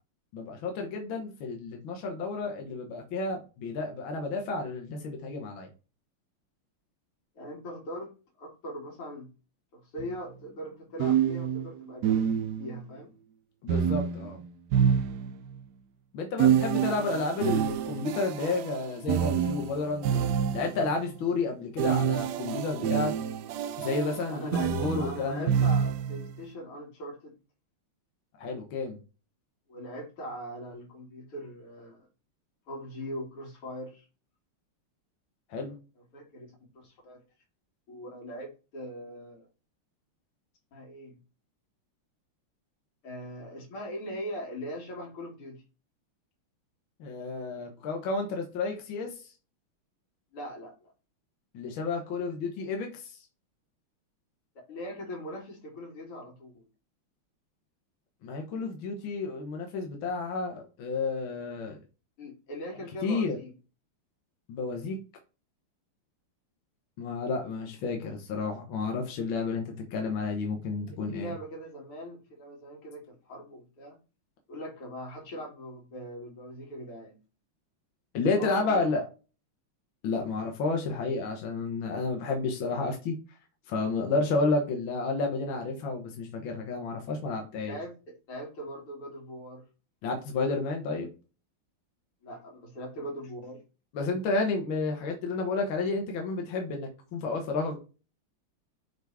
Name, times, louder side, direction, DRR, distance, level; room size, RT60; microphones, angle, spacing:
voice 1, 0.3-5.7 13.6-14.4 16.1-20.3 20.5-23.1 23.8-25.5 28.4-29.0 35.5-35.7 47.0-49.3 51.5-53.3 58.2-61.8 63.0-63.4 64.5-65.0 67.0-71.3 78.1-79.1 80.0-83.4 83.7-87.8 90.0-91.1 93.9-97.8, left 3 dB, 70° left, 2 dB, 1.8 m, -31 dB
voice 2, 7.3-8.1 8.4-9.3 9.7-12.3 12.6-13.1 15.2-15.3 24.3-24.7 25.0-27.4 29.7-32.1 32.7-34.0 36.1-36.5 36.7-37.2 37.9-39.5 40.7-41.2 43.0-45.6 50.3-50.9 54.7-56.7 62.2-63.5 71.1-74.0 74.5-77.2 78.3-78.9 87.6-89.6 92.2-93.6, equal, 85° left, 0 dB, 3.3 m, -41 dB
sound 1, 10.0-10.1 11.0-12.8 13.7-15.6 16.4-20.9 21.8-26.3, right 8 dB, 85° right, 0.9 m, -28 dB
6.9 x 4.0 x 4.7 m, 0.34 s
omnidirectional pair, 2.4 m